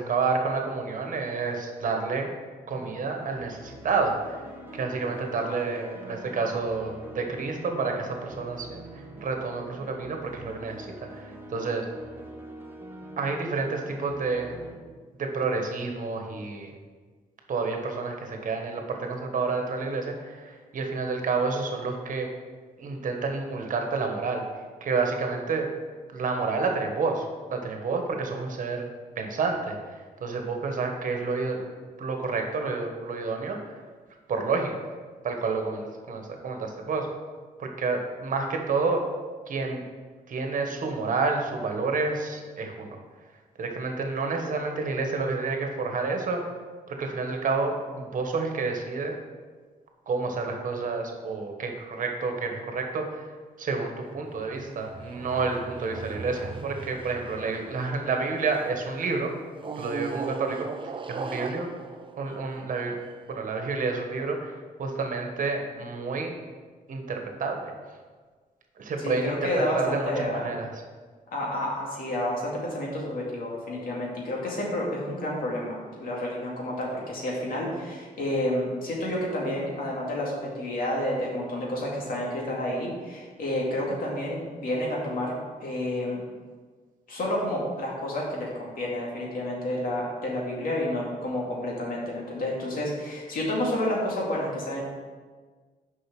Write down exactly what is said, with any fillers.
Acabar con la comunión es darle comida al necesitado, que básicamente es darle, en este caso, de Cristo para que esa persona se retome por su camino porque es lo que necesita. Entonces, hay diferentes tipos de, de progresismos y todavía personas que se quedan en la parte conservadora dentro de la iglesia y al final del cabo esos son los que intentan inculcarte la moral, que básicamente la moral la tenés vos, la tenés vos porque sos un ser pensante. Entonces vos pensás que es lo, lo correcto, lo, lo idóneo, por lógica, tal cual lo comentaste, comentaste vos. Porque más que todo, quien tiene su moral, sus valores, es uno. Directamente no necesariamente la iglesia es lo que tiene que forjar eso, porque al final del cabo vos sos el que decide cómo hacer las cosas o qué es correcto o qué no es correcto según tu punto de vista, no el punto de vista de la iglesia. Porque, por ejemplo, la, la, la Biblia es un libro, lo digo como católico, es un libro, un, un, la, bueno, la Biblia es un libro justamente muy interpretable. Se sí, puede interpretar de muchas maneras. Ah, ah, sí, a bastante pensamiento subjetivo, definitivamente. Y creo que ese pro- es un gran problema, la religión como tal, porque si al final eh, siento yo que también, además de la subjetividad, de- del montón de cosas que están escritas ahí, eh, creo que también vienen a tomar eh, solo como las cosas que les conviene definitivamente de la, de la Biblia y no como completamente, ¿me entiendes? Entonces, si yo tomo solo las cosas buenas que están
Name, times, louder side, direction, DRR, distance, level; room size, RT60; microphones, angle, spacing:
voice 1, 0.0-2.3 2.7-4.4 4.7-11.8 13.2-14.6 15.2-16.7 17.5-22.3 22.8-25.7 26.1-28.8 29.1-31.6 32.0-33.8 34.3-34.7 35.2-37.1 37.6-39.1 39.5-39.8 40.3-43.0 43.6-46.4 46.9-49.2 50.1-53.3 53.6-59.3 59.8-60.7 61.1-61.7 62.2-63.0 63.3-66.4 66.9-67.7 68.8-69.4 69.7-70.8, right 4 dB, 60° right, 3 dB, 1.3 m, -29 dB
sound 1, 2.7-14.7, right 1 dB, 15° right, 1.1 m, -44 dB
sound 2, 54.1-58.8 59.6-63.2, right 4 dB, 35° right, 0.5 m, -39 dB
voice 2, 69.0-70.5 71.3-85.3 85.6-86.2 87.1-94.8, left 1 dB, 75° left, -3 dB, 2.4 m, -30 dB
6.6 x 5.5 x 6.0 m, 1.5 s
cardioid pair, 105°, 15 cm